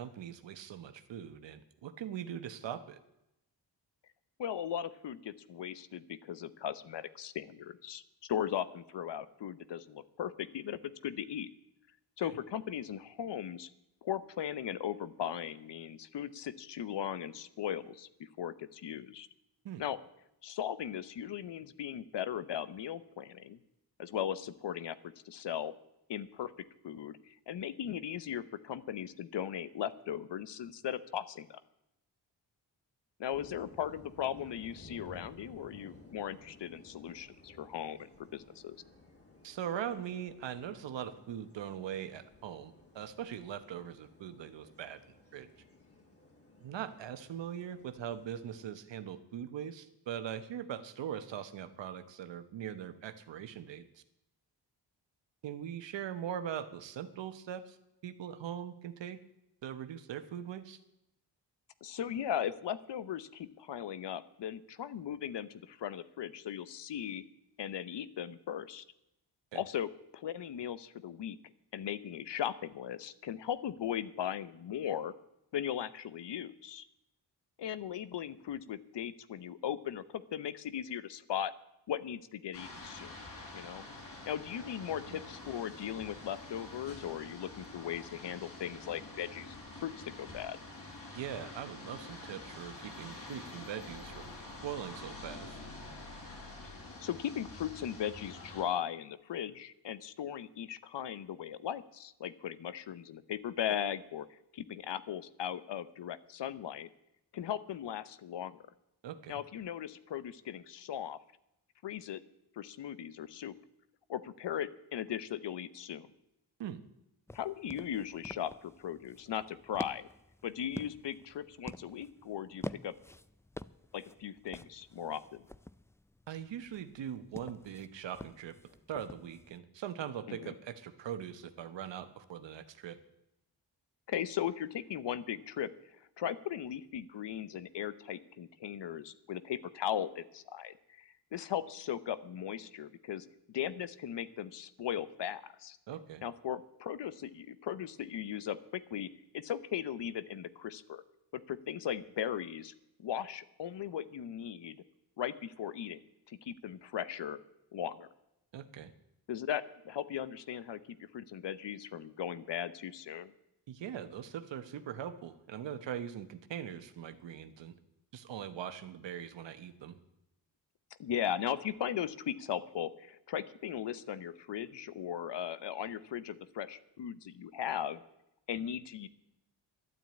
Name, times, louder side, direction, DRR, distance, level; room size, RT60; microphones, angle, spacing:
voice 1, 0.0-3.0 12.2-12.3 19.6-19.8 39.4-45.0 45.3-45.5 46.6-54.0 55.4-57.8 58.0-59.2 59.6-60.8 69.5-69.6 84.9-85.2 91.1-94.3 94.6-95.6 109.0-109.4 116.6-116.8 126.3-128.6 128.9-133.0 145.9-146.2 158.5-158.9 163.7-167.7 168.1-170.0, right 9 dB, 90° right, 11 dB, 1.0 m, -41 dB
voice 2, 4.4-11.5 12.2-13.7 14.0-19.3 19.8-20.0 20.4-23.6 24.0-25.0 25.2-25.7 26.1-31.6 33.2-38.8 61.8-67.2 67.6-68.8 69.5-71.4 71.7-75.1 75.5-76.8 77.6-81.5 81.9-83.1 83.5-83.8 84.3-89.5 89.8-90.6 97.0-106.9 107.3-108.6 109.3-111.2 111.8-112.2 112.6-113.5 114.1-116.1 117.3-120.1 120.4-122.9 123.9-125.4 130.3-130.5 134.1-135.7 136.2-145.8 146.2-149.1 149.3-151.0 151.3-152.7 153.0-154.8 155.2-156.0 156.3-157.4 157.7-158.1 159.3-163.3 171.0-178.0 178.5-179.1, left 10 dB, 75° left, 15 dB, 0.9 m, -38 dB
sound 1, 33.3-48.7, left 2 dB, 35° left, 3.3 m, -57 dB
sound 2, 82.5-98.6, left 2 dB, 50° left, 5.0 m, -47 dB
sound 3, 117.3-129.6, left 2 dB, 5° left, 0.4 m, -48 dB
12.5 x 9.3 x 8.6 m, 0.84 s
cardioid pair, 60°, 42 cm